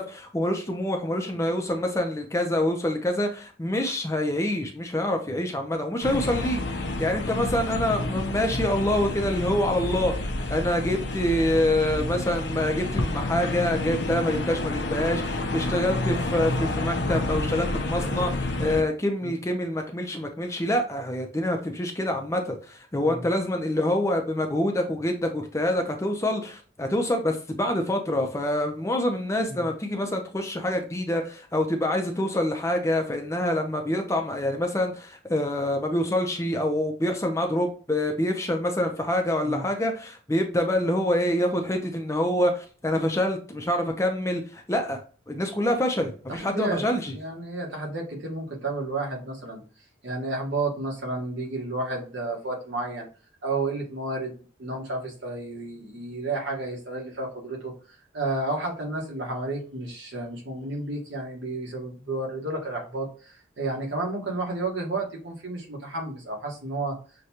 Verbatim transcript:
وملوش طموح وملوش انه يوصل مثلا لكذا ويوصل لكذا، مش هيعيش، مش هيعرف يعيش عامه ومش هيوصل ليه. يعني انت مثلا انا ماشي الله كده اللي هو على الله، انا جبت مثلا ما جبت حاجه جبتها ما جبتهاش ما جبتهاش، اشتغلت في في مكتب او اشتغلت في مصنع، كمل كمل ما كملش ما كملش، لا هي الدنيا ما بتمشيش كده عامه. هو انت لازما اللي هو بمجهودك وجدك واجتهادك هتوصل هتوصل بس بعد فتره. فمعظم الناس لما بتيجي مثلا تخش حاجه جديده او تبقى عايزه توصل لحاجه، فانها لما بيقطع يعني مثلا ما بيوصلش او بيحصل معاه دروب، بيفشل مثلا في حاجه ولا حاجه، بيبدا بقى اللي هو ايه ياخد حته ان هو انا فشلت مش هعرف اكمل. لا، الناس كلها فشلت، مفيش حد ما فشلش. يعني هي تحديات كتير ممكن تقابل الواحد، مثلا يعني احباط مثلا بيجي للواحد في وقت معين، او قله موارد ان هو مش عارف يست- يلاقي حاجه يستغل فيها قدرته، آه، او حتى الناس اللي حواليك مش مش مؤمنين بيك، يعني بيسبب- بيوردوا لك الاحباط. يعني كمان ممكن الواحد يواجه وقت يكون فيه مش متحمس او حاسس ان هو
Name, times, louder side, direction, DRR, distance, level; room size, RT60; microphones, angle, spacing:
voice 1, 0.0-45.0 45.3-47.2, left 1 dB, 15° left, 4 dB, 0.5 m, -26 dB
sound 1, 6.0-18.8, left 2 dB, 60° left, 0.6 m, -29 dB
voice 2, 11.9-12.3 19.2-19.3 23.0-23.3 29.5-29.7 39.4-39.7 46.3-46.8 47.1-49.6 50.0-53.0 53.4-54.3 54.6-57.7 58.1-66.9, right 2 dB, 70° right, 0 dB, 1.2 m, -31 dB
6.2 x 2.2 x 2.8 m, 0.39 s
head